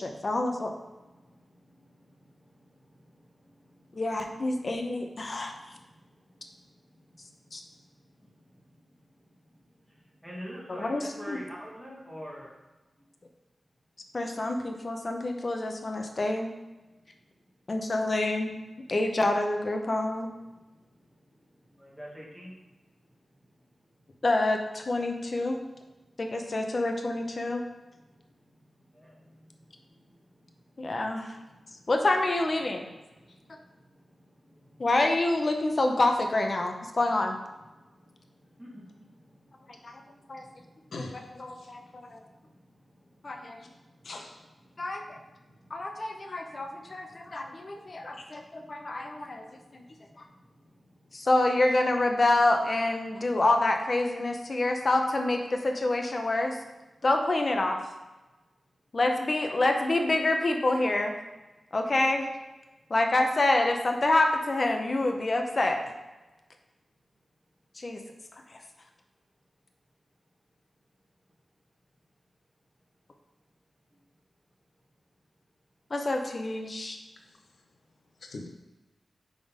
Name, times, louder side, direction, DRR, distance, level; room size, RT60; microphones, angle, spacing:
voice 1, 0.0-0.7 3.9-5.5 7.5-7.6 10.7-11.4 14.1-16.5 17.7-18.6 18.9-20.3 24.2-25.6 26.2-27.6 30.8-31.3 31.9-32.9 34.8-37.4 39.8-40.0 40.3-40.4 41.4-42.2 43.2-43.6 44.8-45.2 45.7-49.5 49.7-49.8 50.2-50.3 51.1-56.6 57.0-57.8 58.9-61.1 61.7-62.3 62.9-65.8 67.7-68.0 68.5-68.6 75.9-77.0, left 2 dB, 45° left, 4 dB, 0.8 m, -27 dB
voice 2, 0.6-4.0 4.5-4.8 5.1-12.5 13.0-13.1 16.8-17.7 20.5-24.1 26.0-26.2 26.5-26.6 27.4-31.9 32.7-34.9 36.9-37.0 37.7-40.9 41.5-44.1 44.6-51.3 56.9-57.0 73.9-74.0 77.2-77.3, equal, 5° right, -4 dB, 1.4 m, -52 dB
voice 3, 40.9-41.7 44.0-44.4 48.1-48.4 77.2-77.6 78.2-78.5, left 2 dB, 80° left, 2 dB, 0.9 m, -43 dB
5.3 x 3.8 x 5.1 m, 1.1 s
wide cardioid pair, 80°, 0 cm